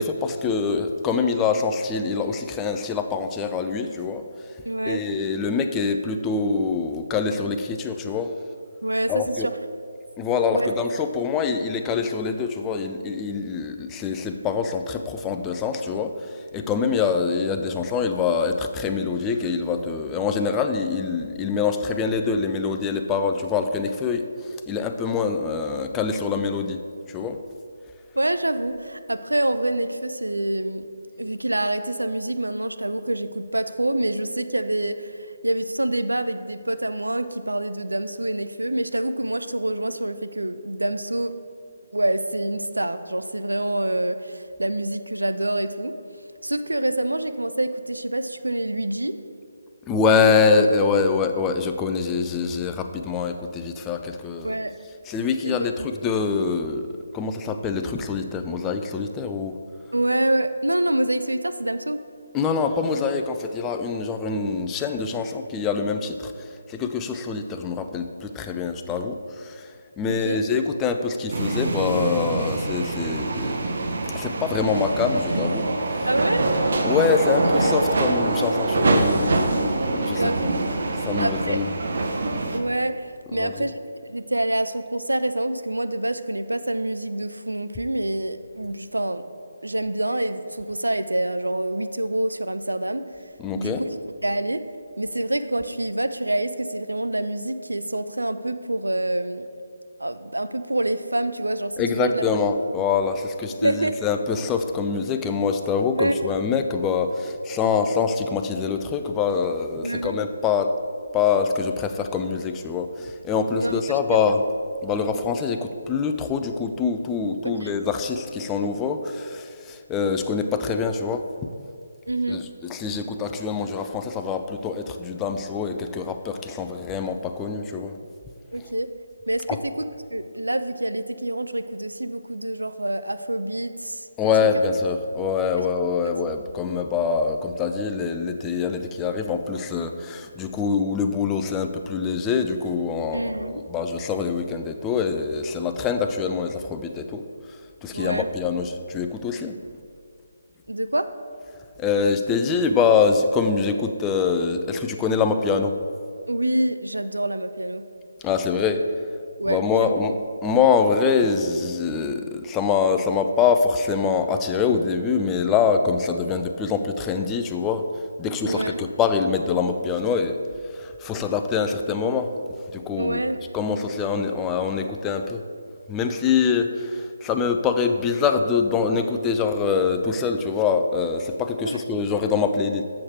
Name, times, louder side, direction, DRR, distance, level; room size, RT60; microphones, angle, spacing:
voice 1, 0.0-4.5 4.9-8.4 9.1-9.5 10.2-27.4 49.9-54.5 55.1-56.9 57.1-59.6 62.3-69.7 70.0-73.7 74.1-76.1 76.8-80.5 81.0-81.7 83.3-83.7 93.4-93.8 101.8-110.7 111.1-114.4 114.8-121.3 122.3-127.9 129.5-129.6 134.2-147.3 147.8-149.6 151.8-155.8 158.2-158.9 159.5-160.2 160.4-167.9 168.2-170.4 170.7-172.3 172.7-173.3 173.5-175.4 175.9-182.8, left 5 dB, 15° left, 7 dB, 0.4 m, -24 dB
voice 2, 4.7-5.1 8.8-9.6 10.5-10.7 28.2-30.8 31.2-35.2 35.4-41.3 41.9-45.9 46.4-49.2 54.4-54.7 55.4-55.9 59.9-62.0 70.1-70.4 76.1-76.5 80.1-80.6 81.2-81.6 82.5-83.8 84.1-89.2 89.6-93.0 93.6-93.9 94.2-94.6 95.0-99.5 100.0-102.2 103.6-103.9 105.9-106.3 109.8-110.2 113.6-114.0 117.4-117.8 122.1-122.4 128.5-128.9 129.3-134.1 134.5-134.6 143.1-143.6 147.9-148.3 150.7-151.1 156.3-157.8 159.4-159.9 168.4-168.8 173.0-173.4 181.6-181.8, right 1 dB, 90° right, 11 dB, 0.5 m, -26 dB
sound 1, 71.3-82.6, right 2 dB, 60° right, 0.8 m, -24 dB
7.2 x 6.3 x 4.6 m, 2.4 s
figure-of-eight pair, 150°, 0 cm